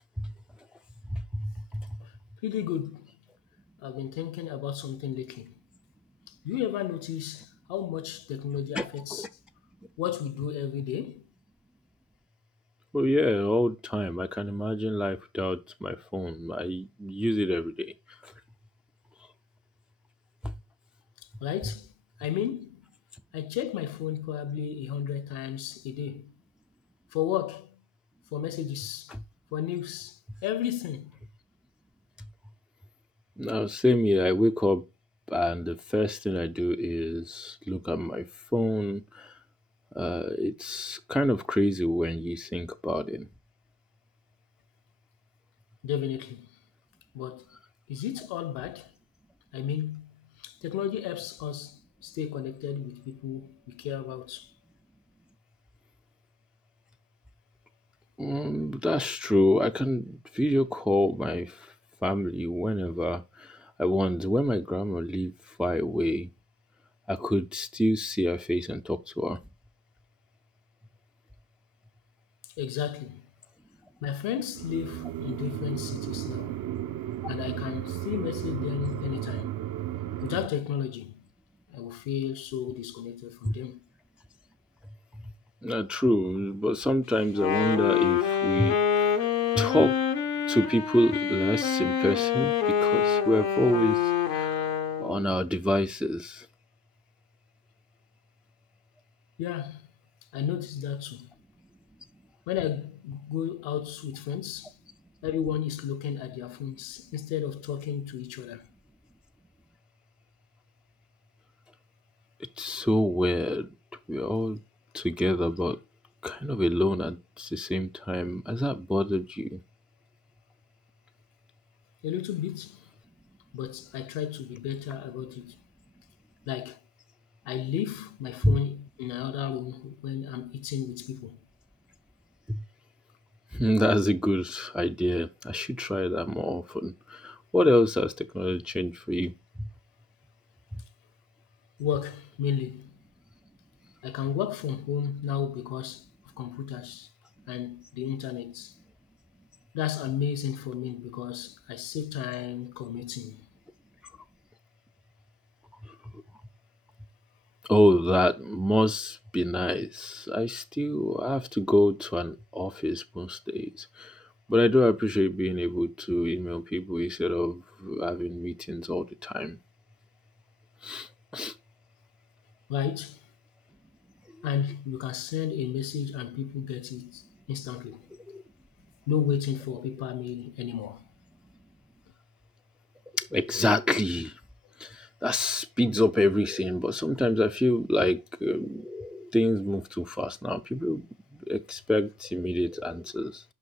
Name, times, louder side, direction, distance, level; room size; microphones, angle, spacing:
voice 1, 1.1-2.0 8.8-8.9 9.1-9.3 12.9-17.9 18.2-18.3 29.1-29.2 33.4-34.8 35.3-38.3 38.5-39.3 39.9-43.3 58.2-61.7 62.0-65.3 65.6-66.3 67.1-69.4 83.4-83.5 85.6-89.1 89.5-89.9 90.5-92.5 92.8-94.6 95.0-96.5 112.6-113.7 114.1-114.6 114.9-115.8 116.2-119.6 128.4-128.6 132.5-132.6 133.5-139.3 139.6-139.7 155.8-156.0 157.7-164.2 164.5-169.6 170.8-171.5 178.3-178.4 183.2-184.3 184.8-191.1 191.3-193.4, left 1 dB, ahead, 0.4 m, -27 dB
voice 2, 2.4-3.1 3.8-5.5 6.4-9.3 10.0-11.3 21.4-21.9 22.2-22.8 23.3-26.3 27.1-27.7 28.3-29.1 29.5-31.1 45.8-46.5 47.1-47.4 47.9-48.9 49.5-50.1 50.4-54.5 72.6-73.2 74.0-76.6 77.3-79.5 80.2-81.2 81.7-83.8 99.4-99.8 100.3-101.3 102.5-104.7 105.2-108.7 122.0-122.8 123.5-125.6 126.5-126.8 127.4-131.4 141.8-142.9 144.0-146.1 146.4-147.1 147.5-148.7 149.7-153.4 172.7-173.2 174.4-177.2 177.5-178.0 179.1-181.0, left 10 dB, 65° left, 0.9 m, -33 dB
sound 1, 74.5-80.5, right 13 dB, 45° right, 0.7 m, -34 dB
Wind instrument woodwind instrument, 87.3-95.3, left 9 dB, 90° left, 1.1 m, -26 dB
5.7 x 5.5 x 4.6 m
hypercardioid pair, 60°, 49 cm